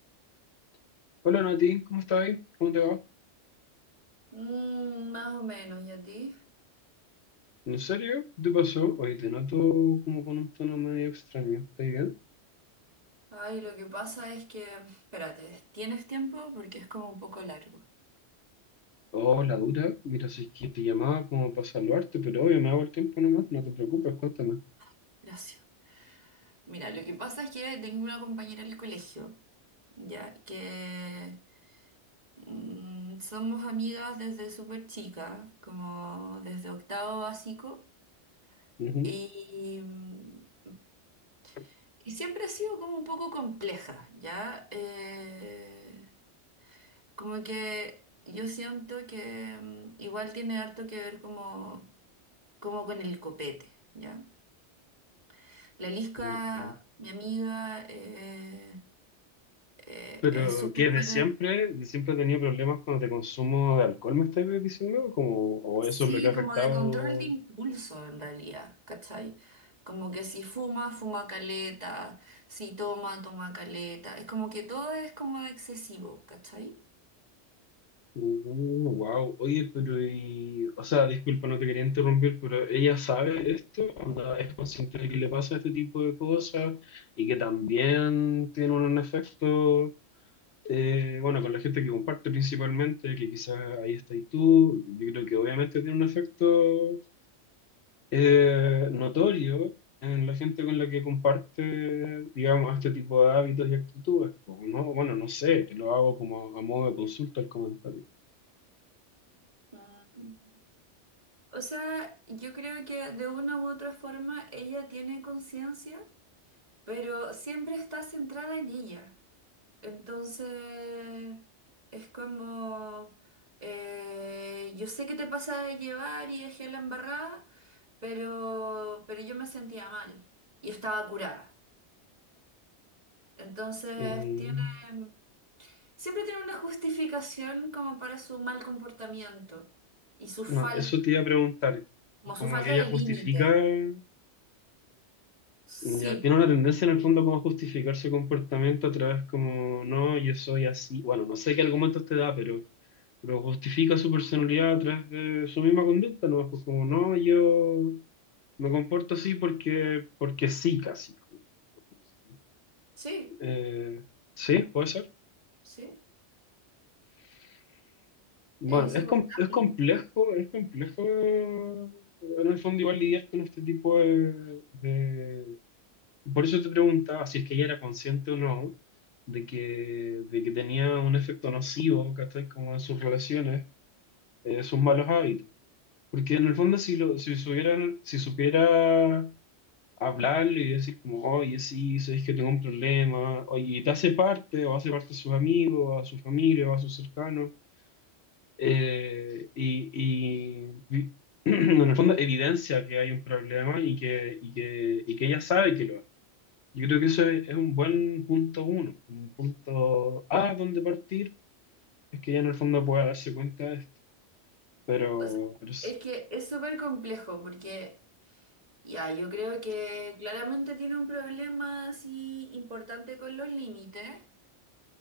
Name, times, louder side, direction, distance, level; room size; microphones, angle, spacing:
voice 1, 1.2-3.0 7.7-12.1 19.1-24.6 38.8-39.1 41.6-41.7 56.2-56.7 60.2-67.3 78.2-89.9 90.6-97.0 98.1-99.7 100.0-108.0 134.0-134.7 140.5-141.8 142.4-144.0 145.8-152.6 153.2-158.0 158.6-161.1 163.4-164.0 164.4-165.1 168.6-175.6 176.3-178.7 179.3-183.6 184.4-185.4 186.1-189.3 190.0-197.5 198.6-201.1 201.5-206.0 206.7-211.3 212.1-213.8 214.9-215.9, left 7 dB, 70° left, 1.1 m, -27 dB
voice 2, 4.3-6.4 13.3-17.8 25.2-25.6 25.9-29.4 30.0-31.4 32.4-37.9 39.0-40.8 41.4-41.7 42.0-46.1 46.6-48.0 48.3-51.9 52.6-54.3 55.3-58.9 59.8-61.3 66.0-76.8 109.7-110.4 111.5-116.1 116.9-119.1 119.8-121.5 121.9-123.1 123.6-130.2 130.6-131.5 133.4-135.1 135.6-139.7 140.2-140.9 142.2-143.6 145.7-146.3 163.0-163.3 165.6-166.0 168.7-169.6 215.2-215.4 215.8-218.0 218.8-224.2, right 1 dB, 35° right, 1.9 m, -37 dB
13.5 x 4.8 x 3.7 m
omnidirectional pair, 1.2 m